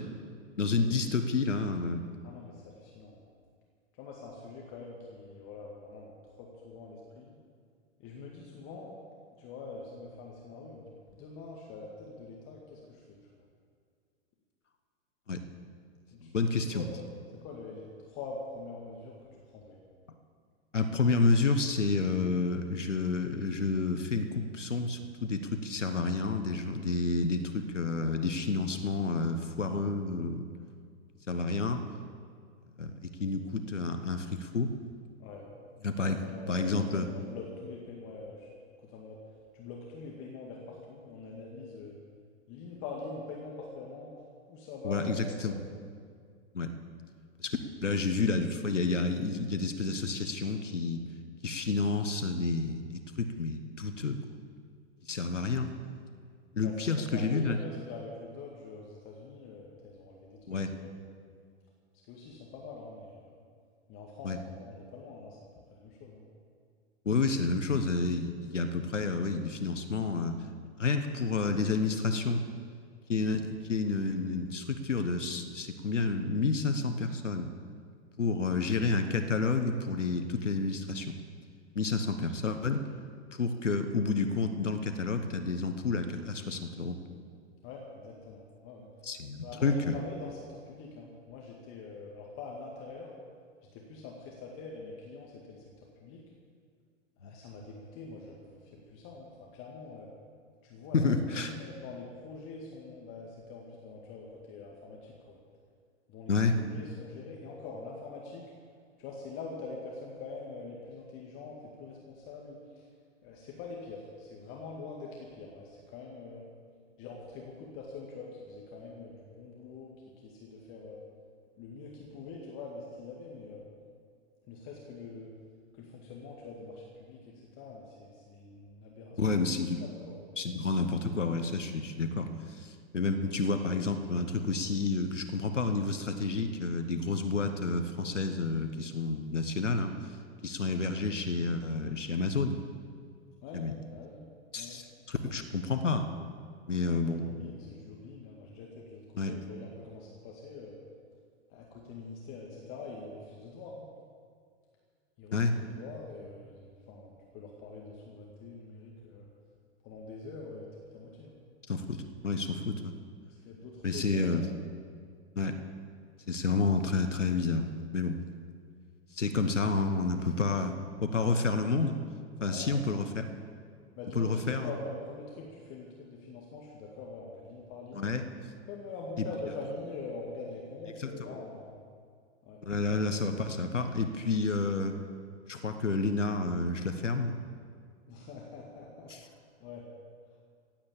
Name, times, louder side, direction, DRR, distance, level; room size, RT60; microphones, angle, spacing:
voice 1, 0.5-2.0 15.3-15.4 16.2-16.9 20.7-30.5 31.3-31.8 32.8-34.7 35.8-36.2 36.5-37.1 44.8-45.5 46.5-46.7 47.4-51.0 51.4-54.2 55.1-55.7 56.6-57.6 60.5-60.7 64.2-64.4 67.0-70.4 70.8-72.4 73.1-77.5 78.2-81.1 81.7-82.8 83.4-87.0 89.0-90.0 97.2-97.3 100.9-101.5 106.3-106.6 129.2-129.8 130.4-139.9 140.4-142.6 143.5-143.8 144.5-146.1 146.7-147.2 149.2-149.4 155.3-155.5 161.7-162.9 163.8-164.5 165.4-165.6 166.3-168.2 169.1-170.7 171.0-172.0 172.4-173.3 174.1-174.7 177.9-178.3 181.0-181.4 182.7-185.0 185.5-187.4 189.1-189.2, left 3 dB, 80° left, 7 dB, 1.3 m, -30 dB
voice 2, 2.2-3.2 4.0-7.4 8.0-9.0 9.4-13.2 16.1-16.3 16.7-17.0 17.4-19.8 35.2-35.5 36.1-38.5 38.8-39.2 39.5-42.0 42.5-44.1 44.5-45.6 56.6-60.9 62.1-63.3 63.9-66.2 87.6-88.9 89.4-93.1 93.7-95.6 96.0-96.2 97.2-100.1 100.6-101.1 101.3-105.4 106.1-108.5 109.0-112.9 113.2-116.4 117.0-121.0 121.6-123.6 124.5-125.3 125.7-129.2 129.8-130.2 143.4-143.6 143.9-144.2 144.6-144.8 146.8-150.8 151.5-153.9 155.2-159.3 159.8-160.7 160.9-161.4 163.4-164.4 172.4-172.8 174.0-178.1 178.7-181.8 182.4-182.6 182.9-183.2 188.1-189.9, left 4 dB, 35° left, -1 dB, 2.1 m, -44 dB
16.0 x 8.8 x 8.6 m, 2.1 s
figure-of-eight pair, 105°, 36 cm